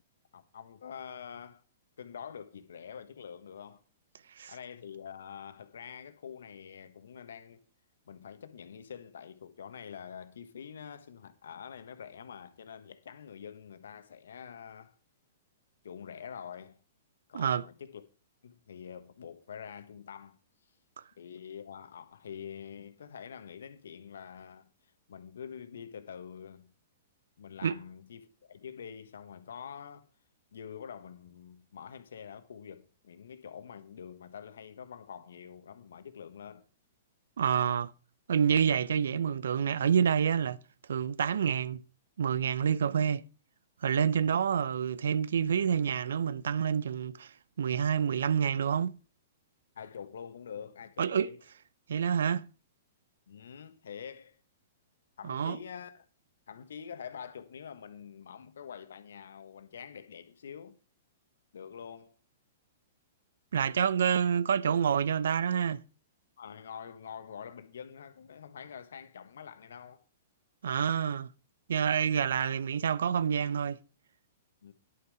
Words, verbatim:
ông, ông có cân đối được việc rẻ và chất lượng được không? Ở đây thì uh, thực ra cái khu này cũng đang mình phải chấp nhận hy sinh, tại thuộc chỗ này là chi phí nó sinh hoạt ở đây nó rẻ mà, cho nên chắc chắn người dân người ta sẽ uh, chuộng rẻ rồi. Còn à. chất lượng thì buộc phải ra trung tâm. Thì uh, thì có thể là nghĩ đến chuyện là mình cứ đi, đi từ từ, mình làm chi phí trước đi, xong rồi có dư bắt đầu mình mở thêm xe ở khu vực những cái chỗ mà đường mà ta hay có văn phòng nhiều đó, mình mở chất lượng lên. Ờ, như vậy cho dễ mường tượng này, ở dưới đây á, là thường tám ngàn, mười ngàn ly cà phê, rồi lên trên đó rồi thêm chi phí thuê nhà nữa, mình tăng lên chừng mười hai, mười lăm ngàn được không? Ai chục luôn cũng được, ai chục. Ôi, ôi, vậy đó hả? Ừ, thiệt. Thậm Ồ. chí á, thậm chí có thể ba chục nếu mà mình mở một cái quầy tại nhà hoành tráng đẹp đẹp chút xíu được luôn. Là cho có chỗ ngồi cho người ta đó ha. À, ngồi ngồi gọi là bình dân đó, không phải là sang trọng máy lạnh này đâu. À, giờ là miễn sao có không gian thôi.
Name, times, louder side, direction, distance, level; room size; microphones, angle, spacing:
voice 1, 0.3-1.6 2.0-3.8 4.5-7.6 8.1-14.9 15.8-16.8 17.3-18.0 18.4-20.4 21.2-26.7 27.4-30.1 30.5-36.6 49.7-51.4 53.3-54.4 55.2-56.1 56.5-60.8 61.5-62.2 66.4-70.0 74.6-74.7, left 7 dB, 75° left, 1.3 m, -46 dB
voice 2, 17.3-17.7 27.6-27.8 37.4-37.9 38.3-40.6 40.9-41.8 42.2-43.2 43.8-48.9 51.0-51.3 51.9-52.5 55.2-55.6 63.5-65.8 70.6-71.3 71.7-73.8, right 7 dB, 75° right, 0.6 m, -28 dB
11.0 x 6.6 x 4.9 m
hypercardioid pair, 120°, 0 cm